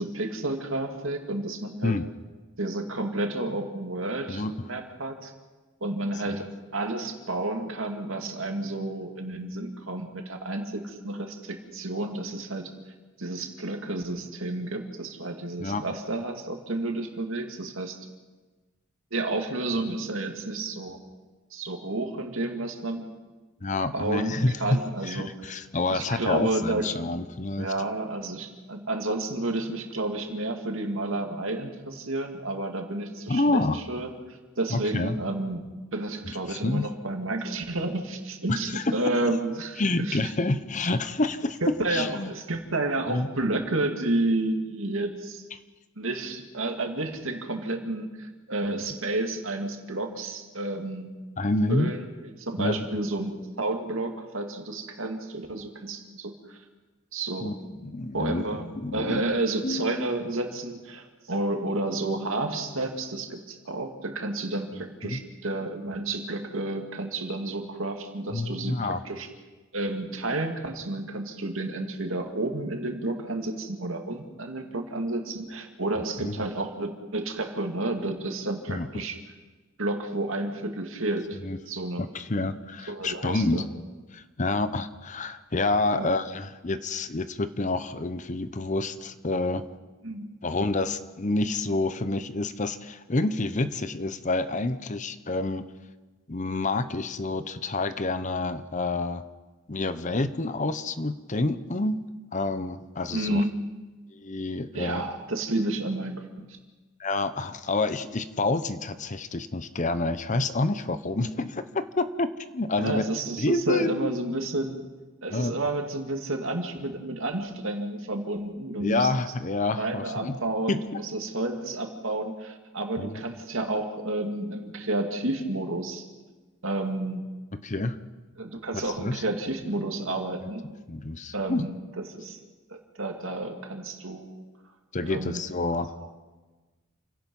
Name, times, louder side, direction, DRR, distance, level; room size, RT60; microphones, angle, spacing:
voice 1, 0.0-2.0 2.6-4.4 4.7-5.3 5.8-6.5 6.7-12.7 13.2-18.0 19.1-21.0 21.5-23.1 23.9-25.5 25.9-26.9 27.6-40.2 41.6-45.4 46.0-51.1 51.7-52.1 52.4-56.6 57.1-57.5 58.1-69.3 69.7-79.2 79.8-81.4 81.7-82.1 82.9-83.7 85.9-86.1 90.0-90.3 103.1-103.6 104.7-106.6 112.8-114.9 115.2-119.1 119.8-126.0 126.6-127.2 128.4-130.6 131.3-132.4 132.7-134.4 135.0-135.4 136.0-136.2, right 2 dB, 65° right, 4 dB, 2.4 m, -31 dB
voice 2, 23.6-24.8 25.1-27.7 33.3-33.8 34.7-35.2 36.2-36.9 38.5-39.3 39.8-42.3 43.1-43.3 51.4-51.9 52.6-52.9 57.4-57.6 57.8-59.2 59.6-60.1 65.0-65.2 68.3-69.0 76.2-76.3 78.7-79.0 81.4-81.6 82.0-83.7 84.1-89.6 90.4-95.6 96.3-99.2 99.7-102.0 102.3-103.4 104.1-105.0 107.0-113.0 113.4-114.1 115.3-115.5 118.8-120.4 120.7-120.8 123.0-123.2 127.6-128.0 128.7-129.2 130.6-131.6 134.9-135.9, left 2 dB, 35° left, 12 dB, 0.8 m, -28 dB
28.5 x 17.0 x 5.5 m, 1.2 s
head